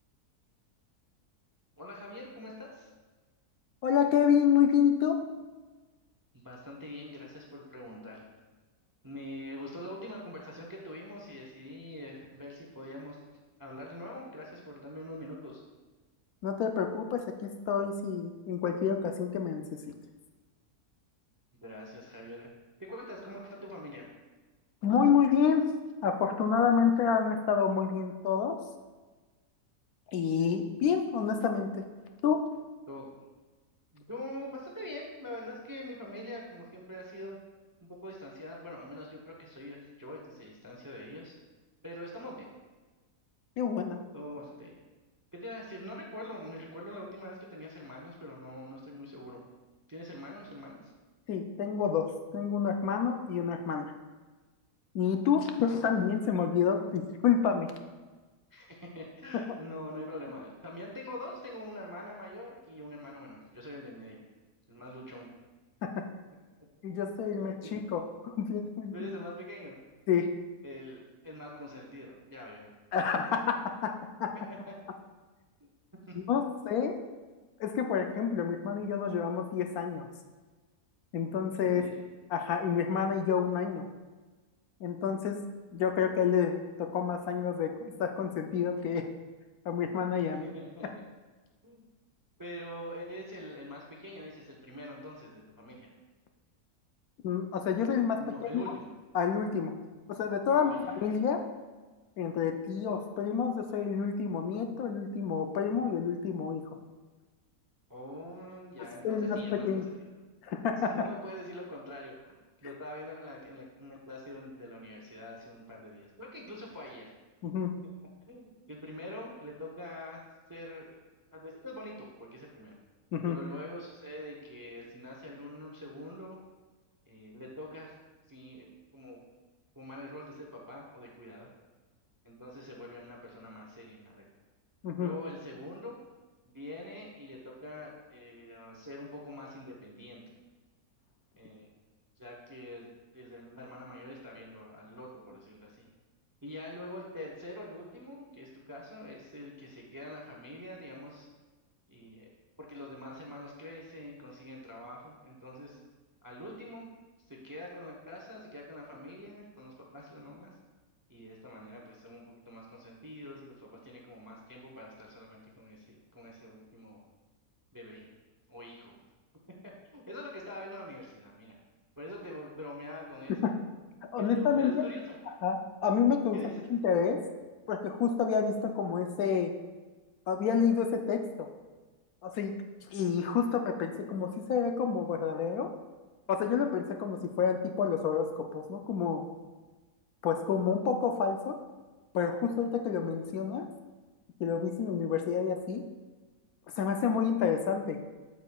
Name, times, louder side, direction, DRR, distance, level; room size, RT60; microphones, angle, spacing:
voice 1, 1.8-2.9 6.3-8.3 9.0-13.2 13.6-15.6 21.6-22.5 22.8-24.0 32.9-33.2 33.9-37.4 37.8-41.3 41.8-42.5 44.1-44.8 45.3-49.4 49.9-50.9 58.5-64.2 64.7-65.3 67.3-67.7 68.9-69.8 70.6-72.7 76.1-76.2 81.6-82.0 90.4-90.9 91.6-91.9 92.4-95.9 98.2-98.9 100.5-101.2 107.9-110.1 110.9-117.1 118.3-120.2 120.5-121.0 121.3-122.8 123.3-126.4 127.1-127.9 128.3-128.7 128.9-129.2 129.7-131.5 132.2-134.2 135.0-136.0 136.4-140.3 141.4-141.7 142.2-142.9 143.1-145.9 146.4-151.3 151.9-152.3 152.6-155.8 156.2-156.9 157.3-160.5 161.1-167.0 167.7-168.1 168.5-169.0 169.6-171.6 172.0-173.5 174.2-175.2 176.3-176.8, left 1 dB, 20° right, -2 dB, 0.6 m, -44 dB
voice 2, 3.8-5.2 16.4-19.6 24.8-25.7 26.0-28.6 30.1-31.8 32.2-32.4 43.6-44.0 51.3-53.9 54.9-57.7 59.3-59.4 65.8-65.9 66.8-69.1 70.1-70.3 72.9-74.3 76.1-77.0 77.6-80.1 81.1-81.9 82.3-83.8 84.8-85.4 85.7-89.1 89.7-90.5 97.2-98.2 98.5-98.6 99.1-99.7 100.1-100.7 101.0-101.4 102.2-106.6 109.0-109.8 110.4-111.1 117.4-117.7 123.1-123.4 134.8-135.1 173.3-173.5 174.1-174.8 175.4-176.4 176.7-177.2 177.7-179.5 180.3-181.5 182.2-182.5 182.9-185.7 186.3-189.2 190.2-191.6 192.1-193.7 194.4-195.8 196.8-198.0, left 7 dB, 75° left, 5 dB, 1.0 m, -29 dB
8.0 x 7.1 x 2.3 m, 1.3 s
omnidirectional pair, 1.7 m